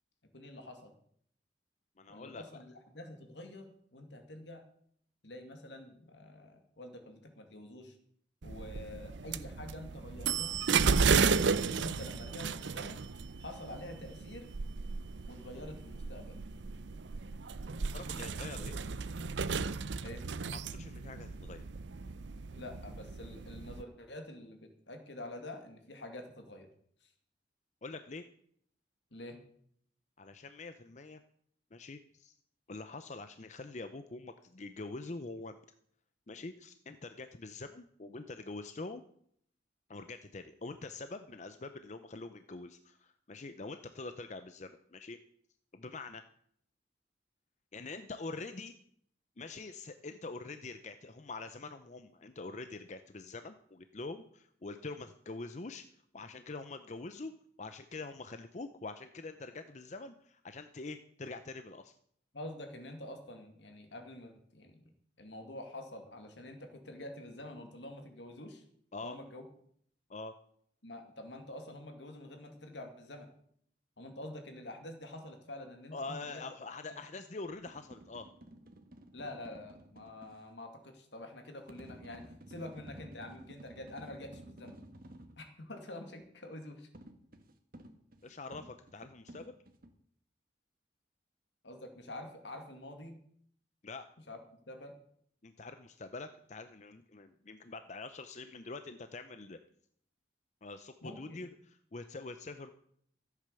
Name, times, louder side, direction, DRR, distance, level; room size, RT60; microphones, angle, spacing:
voice 1, 0.3-0.9 2.1-4.6 5.2-8.0 8.4-10.6 11.7-13.0 13.4-14.5 15.3-16.4 20.0-20.2 22.5-26.7 27.0-27.1 29.1-29.4 62.3-64.8 65.2-68.6 69.0-69.4 70.8-73.3 74.0-76.4 76.9-77.0 79.1-84.8 85.4-86.9 91.6-93.2 94.3-94.4 94.7-94.9 101.0-101.4, left 1 dB, 75° left, 5 dB, 2.4 m, -47 dB
voice 2, 2.0-2.6 17.9-18.7 20.5-21.7 27.8-28.2 30.2-31.2 31.7-32.3 32.7-35.6 36.3-39.0 39.9-45.2 45.7-46.2 47.7-48.7 49.4-55.8 56.1-57.3 57.6-61.9 68.9-69.2 70.1-70.3 75.9-78.3 88.2-89.5 93.8-94.1 95.4-99.6 100.6-102.7, left 3 dB, 40° left, 9 dB, 0.6 m, -45 dB
sound 1, 8.4-23.8, right 5 dB, 85° right, 0.6 m, -34 dB
sound 2, 77.5-80.4 81.7-85.4 86.9-89.9, right 1 dB, 50° right, 1.4 m, -53 dB
14.0 x 8.3 x 6.9 m, 0.66 s
head